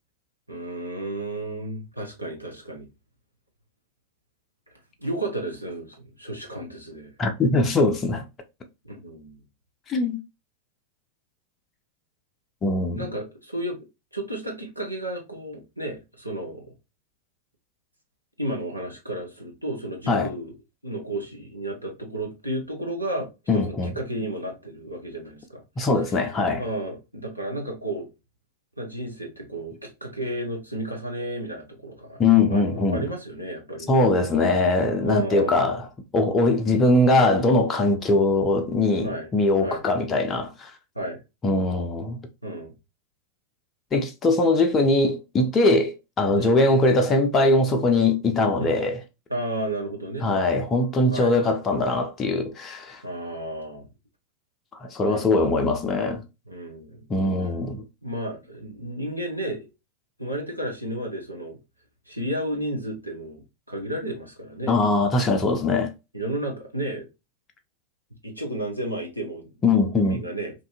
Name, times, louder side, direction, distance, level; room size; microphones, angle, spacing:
voice 1, 0.5-2.9 5.0-7.1 8.8-9.4 12.9-13.8 14.1-16.6 18.4-20.5 20.8-26.3 26.6-28.1 28.8-32.2 32.5-34.0 35.0-35.8 39.0-39.3 39.6-39.8 40.9-41.2 42.4-42.7 46.4-46.6 48.6-48.8 49.3-50.3 51.1-51.5 53.0-53.9 55.0-55.6 56.5-57.1 58.0-59.6 60.2-61.6 62.1-63.4 63.7-64.7 66.1-67.1 68.2-69.5 70.0-70.5, right 1 dB, 90° right, 0.8 m, -32 dB
voice 2, 7.2-8.2 9.9-10.2 12.6-13.0 20.1-20.3 23.5-23.9 25.8-26.6 32.2-33.0 33.9-35.9 36.1-40.7 41.4-42.2 43.9-49.0 50.2-53.0 54.9-56.2 57.1-57.8 64.7-65.9 69.6-70.2, left 2 dB, 25° left, 0.5 m, -21 dB
2.7 x 2.6 x 2.4 m
figure-of-eight pair, 90°, 0 cm